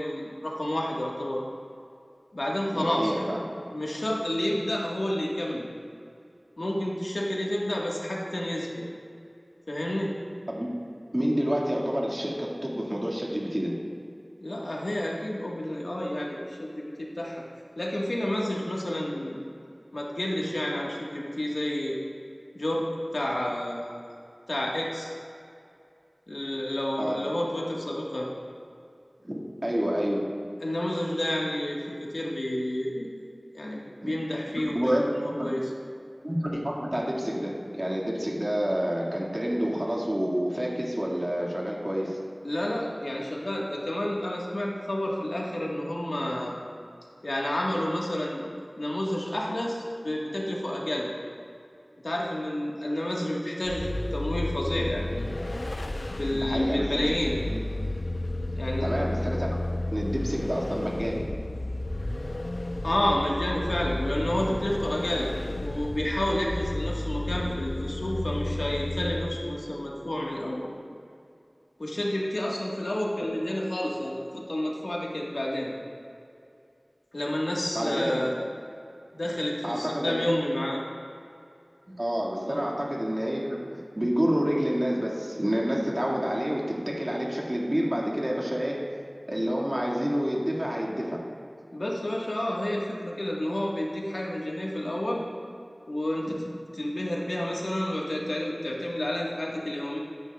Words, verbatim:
رقم واحد يعتبر، بعدين خلاص مش شرط اللي يبدأ هو اللي يكمل، ممكن الشركة دي تبدأ بس حد تاني يسبق. فاهمني؟ طب مين دلوقتي يعتبر الشركة التوب في موضوع الشات جي بي تي ده؟ لا هي اكيد اوبن اي اي يعني الشات جي بي تي بتاعها، لكن في نماذج مثلا ما تقلش يعني عن الشات جي بي تي زي جورج بتاع بتاع اكس، لو آه. اللي هو تويتر سابقا. ايوه ايوه النموذج ده يعني في كتير بي يعني بيمدح فيه وهو كويس. بتاع ديبسك ده يعني ديبسك ده كان ترند وخلاص وفاكس ولا شغال كويس؟ لا لا يعني شغال كمان. انا سمعت خبر في الاخر ان هم يعني عملوا مثلا نموذج احدث بتكلفه اقل. انت عارف ان النماذج بتحتاج تمويل فظيع يعني بالملايين يعني. تمام بس انا تعرف ان الديبسك ده اصلا مجاني. اه مجاني فعلا لانه هو تكلفته اقل وبيحاول يحجز لنفسه مكان في السوق، فمش هيخلي نفسه مثلا مدفوع من الاول. والشات جي بي تي اصلا في الاول كان مجاني خالص، الخطه المدفوعه دي كانت بعدين لما الناس دخلت في استخدام يومي معاه. اه بس انا اعتقد ان هي بيجروا رجل الناس، بس ان الناس تتعود عليه وتتكل عليه بشكل كبير. بعد كده يا باشا ايه اللي هم عايزينه يدفع هيدفع. بس يا باشا اه هي الفكره كده ان هو بيديك حاجه مجانيه في الاول وانت تنبهر بيها مثلا وتعتمد عليها في حياتك اليوميه.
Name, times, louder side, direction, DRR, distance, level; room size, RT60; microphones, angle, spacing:
voice 1, 0.0-1.4 2.3-3.3 3.7-5.7 6.6-8.8 9.7-10.1 14.4-17.4 17.8-19.4 19.9-22.0 22.5-22.9 23.1-23.9 24.5-25.1 26.3-28.3 30.6-33.1 33.5-35.6 42.4-46.5 47.2-48.4 48.8-51.1 52.0-55.3 56.1-57.4 58.5-58.9 62.8-65.3 65.6-70.7 71.8-75.7 77.1-78.3 79.1-80.8 82.5-82.6 91.7-95.2 95.9-96.5 96.7-100.0, left 1 dB, 90° left, -3 dB, 1.5 m, -30 dB
voice 2, 2.7-3.4 10.5-10.7 11.1-13.7 27.0-27.2 29.2-30.2 34.0-34.1 34.7-35.5 36.2-42.2 56.3-57.1 57.5-57.6 58.8-59.6 59.9-61.3 77.7-78.2 79.6-80.1 81.9-83.6 83.9-88.8 89.3-91.2 96.2-96.4, equal, 35° right, -4 dB, 2.0 m, -28 dB
Vehicle, 53.6-69.6, left 1 dB, 65° left, 0.4 m, -32 dB
13.5 x 9.6 x 2.4 m, 2.5 s
wide cardioid pair, 40°, 0 cm